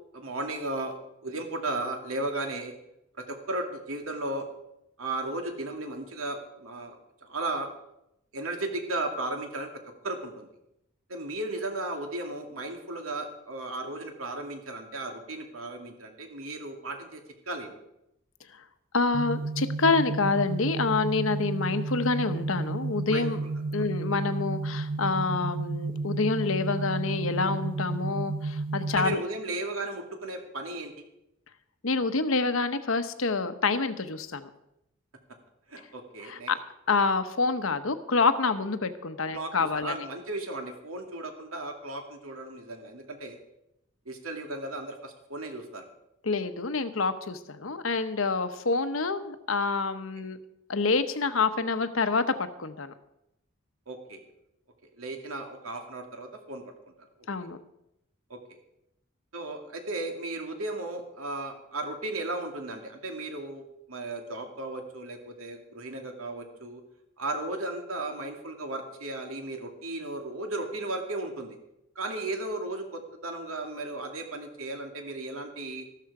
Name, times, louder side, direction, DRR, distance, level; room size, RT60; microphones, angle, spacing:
voice 1, 0.1-1.0 1.2-2.7 3.2-4.5 5.0-7.7 8.3-9.7 10.0-10.5 11.1-17.2 17.5-17.7 23.1-23.5 29.0-30.9 35.7-36.5 39.3-43.4 44.1-45.9 53.9-54.2 55.0-56.6 58.3-58.6 59.3-63.6 63.9-66.8 67.2-71.6 72.0-75.8, right 2 dB, 85° right, 3 dB, 2.4 m, -35 dB
voice 2, 18.9-23.4 23.7-29.2 31.8-34.5 36.2-36.6 36.9-39.9 46.2-50.4 50.7-52.3 52.6-52.9 57.3-57.6, left 4 dB, 75° left, 10 dB, 1.0 m, -27 dB
sound 1, 19.1-29.1, right 3 dB, 40° right, 0.4 m, -32 dB
14.0 x 12.5 x 4.9 m, 0.84 s
head